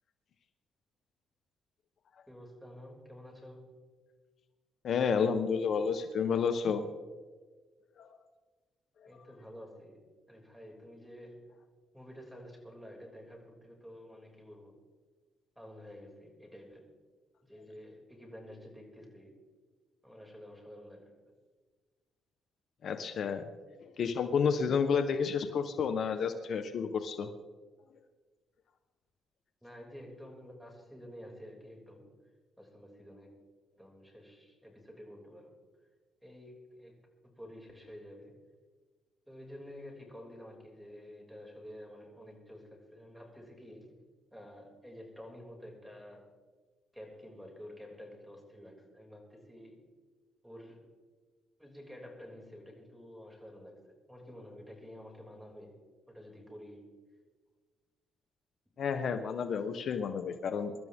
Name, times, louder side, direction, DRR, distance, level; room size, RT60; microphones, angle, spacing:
voice 1, 2.3-3.8 9.1-11.6 11.9-14.8 15.6-16.9 17.4-19.4 20.0-21.2 29.6-32.1 32.6-33.3 33.7-35.6 36.2-38.4 39.3-43.9 44.3-46.2 46.9-49.8 50.4-50.9 51.6-55.8 56.1-56.9, equal, ahead, 0 dB, 6.3 m, -50 dB
voice 2, 4.8-6.8 8.0-8.2 9.0-9.1 22.8-23.4 24.0-27.3 58.8-60.7, left 6 dB, 60° left, 8 dB, 1.2 m, -30 dB
25.5 x 12.5 x 3.7 m, 1.4 s
supercardioid pair, 65°, 0 cm